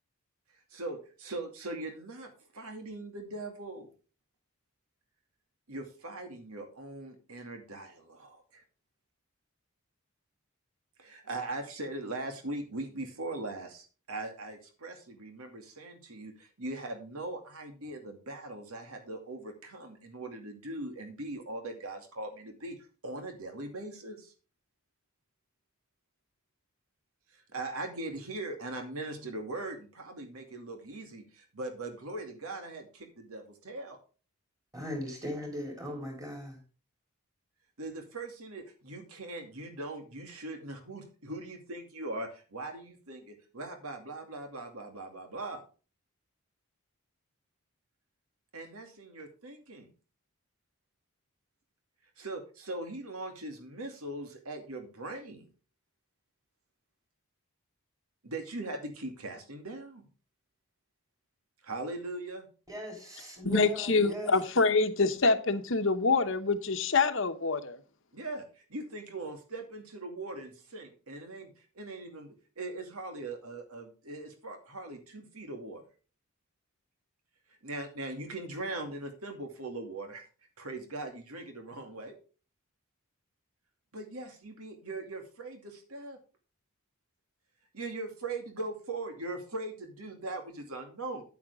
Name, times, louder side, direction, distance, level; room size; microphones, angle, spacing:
voice 1, 0.7-3.9 5.7-8.6 11.0-22.8 23.0-24.3 27.3-34.0 37.8-45.6 48.5-49.9 52.2-55.5 58.2-60.1 61.6-62.5 68.1-75.8 77.6-80.2 80.6-82.1 83.9-86.2 87.7-91.2, right 2 dB, 80° right, 2.5 m, -40 dB
voice 2, 34.7-36.6 62.7-64.3, equal, 15° right, 3.9 m, -38 dB
voice 3, 63.4-67.8, left 3 dB, 55° left, 1.0 m, -26 dB
9.5 x 8.9 x 3.6 m
head